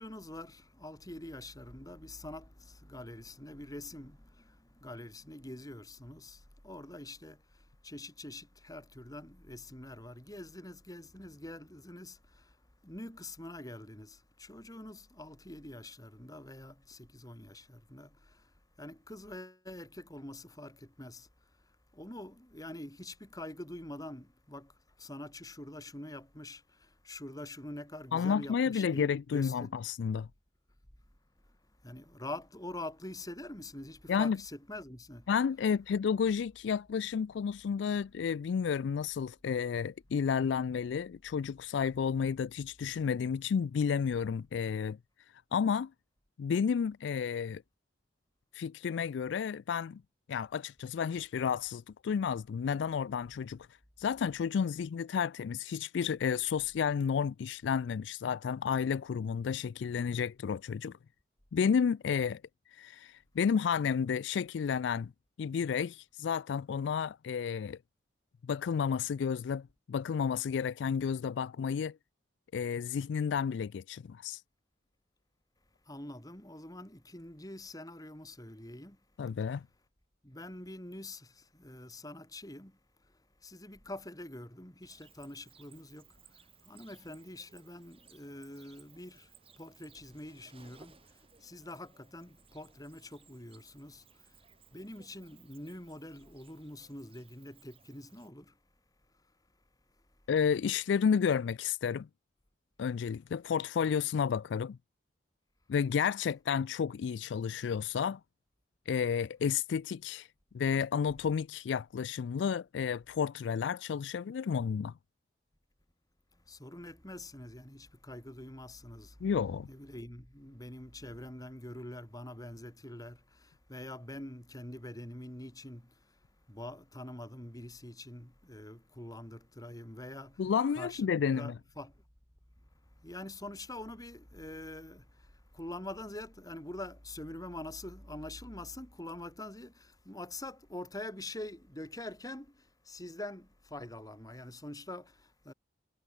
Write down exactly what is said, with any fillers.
var altı yedi yaşlarında bir sanat galerisinde, bir resim galerisinde geziyorsunuz. Orada işte çeşit çeşit her türden resimler var. Gezdiniz, gezdiniz, geldiniz. Nü kısmına geldiniz. Çocuğunuz altı yedi yaşlarında veya sekiz on yaşlarında. Yani kız veya erkek olması fark etmez. Onu yani hiçbir kaygı duymadan bak sanatçı şurada şunu yapmış, şurada şunu ne kadar güzel Anlatmaya yapmış. bile gerek duymam aslında. Yani rahat, o rahatlığı hisseder misiniz? Hiçbir fark Yani hissetmez misiniz? ben e, pedagojik yaklaşım konusunda e, bilmiyorum nasıl e, ilerlenmeli. Çocuk sahibi olmayı da hiç düşünmediğim için bilemiyorum. E, ama benim e, fikrime göre ben yani açıkçası ben hiçbir rahatsızlık duymazdım. Neden oradan çocuk? Zaten çocuğun zihni tertemiz. Hiçbir e, sosyal norm işlenmemiş. Zaten aile kurumunda şekillenecektir o çocuk. Benim e, benim hanemde şekillenen bir birey zaten ona e, bakılmaması gözle bakılmaması gereken gözle bakmayı e, zihninden bile geçirmez. Anladım. O zaman ikinci senaryomu söyleyeyim. Tabii. Ben bir nüs e, sanatçıyım. Sizi bir kafede gördüm. Hiç de tanışıklığımız yok. Hanımefendi işte ben e, bir portre çizmeyi düşünüyorum. Siz de hakikaten portreme çok uyuyorsunuz. Benim için nü model olur musunuz dediğinde tepkiniz ne olur? E, işlerini görmek isterim. Öncelikle portfolyosuna bakarım ve gerçekten çok iyi çalışıyorsa e, estetik ve anatomik yaklaşımlı e, portreler çalışabilirim onunla. Sorun etmezsiniz yani hiçbir kaygı duymazsınız. Yo. Ne bileyim benim çevremden görürler, bana benzetirler veya ben kendi bedenimi niçin ba- tanımadığım birisi için e, kullandırtırayım veya Kullanmıyor ki karşımda bedenimi. fa- yani sonuçta onu bir e, kullanmadan ziyade yani burada sömürme manası anlaşılmasın. Kullanmaktan ziyade maksat ortaya bir şey dökerken sizden faydalanma. Yani sonuçta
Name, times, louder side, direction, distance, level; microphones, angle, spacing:
voice 1, 0.0-12.6 12.8-29.7 31.8-35.3 75.9-79.0 80.2-82.8 83.0-94.4 94.7-98.6 99.1-99.2 116.3-119.3 119.7-130.4 130.7-132.0 132.9-145.5, left 1 dB, 20° left, 4.1 m, -45 dB
voice 2, 28.1-30.3 34.1-34.4 35.3-45.0 45.5-45.9 46.4-47.6 48.5-50.0 50.3-53.6 54.0-61.0 61.5-62.4 62.8-65.1 65.4-67.8 68.4-72.0 72.5-74.4 79.2-79.6 100.3-102.1 102.8-104.8 105.7-108.2 108.9-110.3 110.5-114.9 119.2-119.7 130.4-131.5, left 6 dB, 75° left, 0.3 m, -31 dB
Cricket, 84.8-98.3, right 6 dB, 30° right, 7.0 m, -62 dB
head